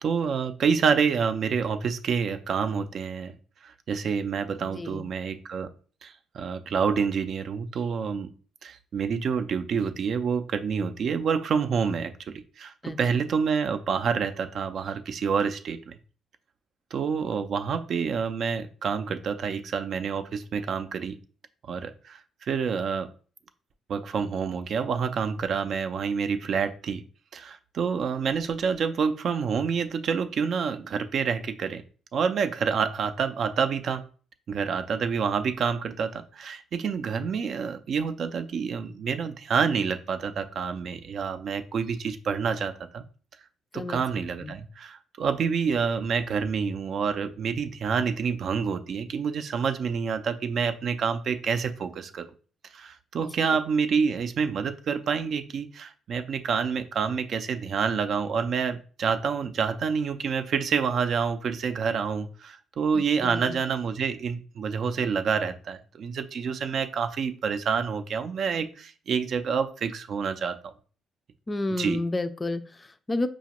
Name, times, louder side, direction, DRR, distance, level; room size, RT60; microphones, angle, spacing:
voice 1, 0.0-3.3 3.6-5.7 6.0-8.3 8.6-16.0 16.9-21.2 21.7-23.1 23.9-27.0 27.3-31.8 32.1-34.0 34.5-43.0 43.7-52.3 52.7-70.7 71.8-72.0, right 6 dB, 60° right, 8 dB, 0.4 m, -28 dB
voice 2, 4.6-5.1 12.8-13.0 43.7-44.0 44.4-44.5 53.2-53.6 63.2-63.6 71.5-73.3, left 2 dB, 25° left, 10 dB, 0.3 m, -31 dB
5.0 x 2.3 x 2.9 m, 0.40 s
cardioid pair, 90°, 0 cm